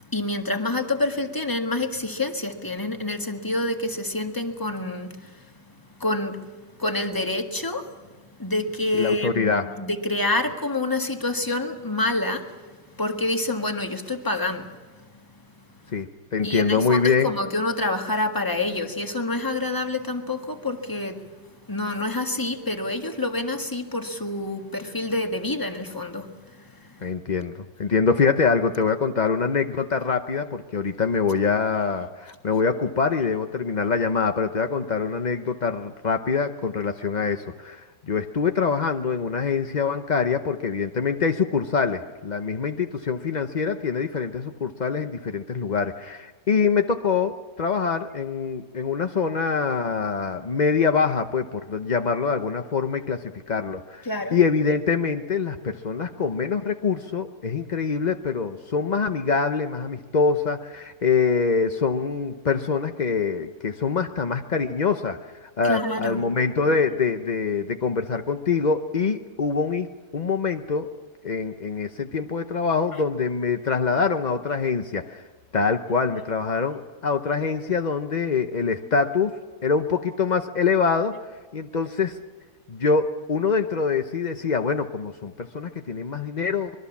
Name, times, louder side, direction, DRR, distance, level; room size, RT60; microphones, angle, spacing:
voice 1, 0.1-5.5 6.0-6.4 6.8-7.9 8.4-12.6 12.9-14.7 15.0-15.1 16.4-21.2 21.7-27.0 54.0-54.4 65.6-66.2, left 2 dB, 10° left, 5 dB, 1.5 m, -27 dB
voice 2, 8.9-9.7 15.9-16.1 16.3-17.3 27.0-69.9 70.1-70.9 71.2-75.2 75.5-81.2 81.5-82.2 82.7-86.7, left 5 dB, 60° left, 7 dB, 0.4 m, -24 dB
25.5 x 22.0 x 7.2 m, 1.3 s
omnidirectional pair, 2.0 m